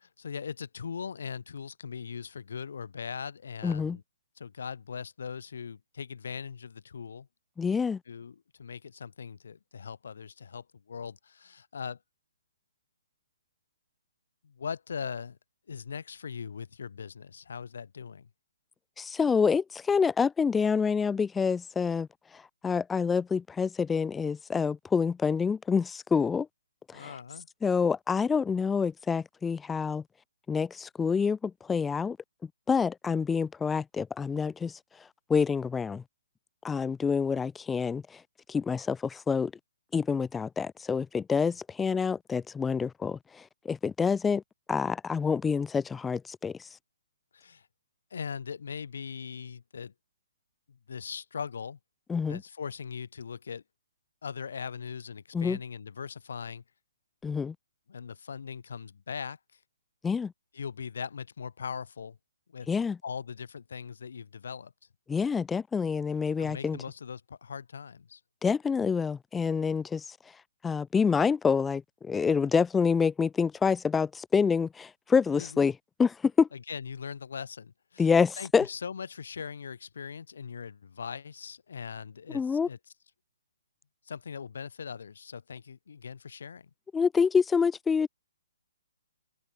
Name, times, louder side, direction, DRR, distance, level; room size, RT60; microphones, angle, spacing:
voice 1, 0.0-4.0 4.4-7.3 8.1-12.0 14.4-15.4 15.7-18.3 26.9-27.5 47.3-47.7 48.1-49.9 50.7-51.8 52.3-53.6 54.2-56.6 57.9-59.4 60.5-62.2 62.5-62.7 63.0-64.7 66.4-68.2 75.3-75.7 76.5-78.1 78.4-82.8 84.1-86.7, left 6 dB, 70° left, 1.2 m, -40 dB
voice 2, 3.6-4.0 7.6-8.0 19.0-22.1 22.3-26.5 26.9-27.2 27.6-30.0 30.5-32.2 32.7-34.8 35.3-36.0 36.6-38.2 38.5-39.5 39.9-44.4 44.7-46.7 52.1-52.4 55.3-55.6 57.2-57.5 60.0-60.3 62.7-63.0 65.1-66.8 68.4-70.0 70.6-76.5 78.0-78.7 82.3-82.7 86.9-88.1, left 5 dB, 5° left, 0.5 m, -27 dB
open air
hypercardioid pair, 165°, 0 cm